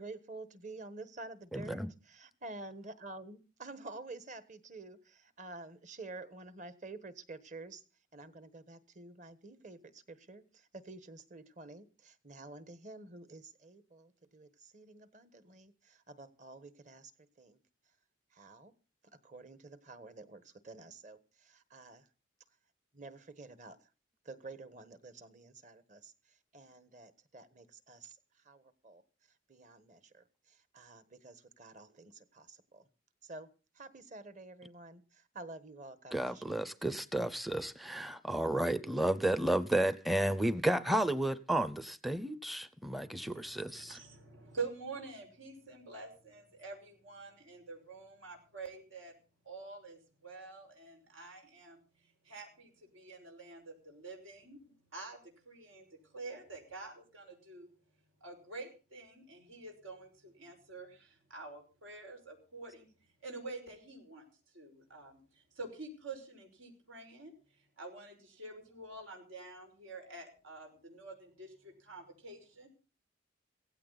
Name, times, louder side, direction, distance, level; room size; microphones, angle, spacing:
voice 1, 0.0-7.8 8.1-17.1 17.4-17.6 18.3-18.7 19.2-22.1 22.9-23.8 24.2-28.2 28.4-29.0 29.5-32.8 33.2-33.5 33.7-36.5, right 2 dB, 40° right, 1.4 m, -50 dB
voice 2, 1.5-1.9 36.1-44.0, right 1 dB, ahead, 0.6 m, -32 dB
voice 3, 42.9-49.1 49.4-51.8 52.2-57.7 58.2-62.9 63.2-64.2 64.5-67.3 67.8-72.7, right 3 dB, 85° right, 5.6 m, -47 dB
17.0 x 15.5 x 4.1 m
head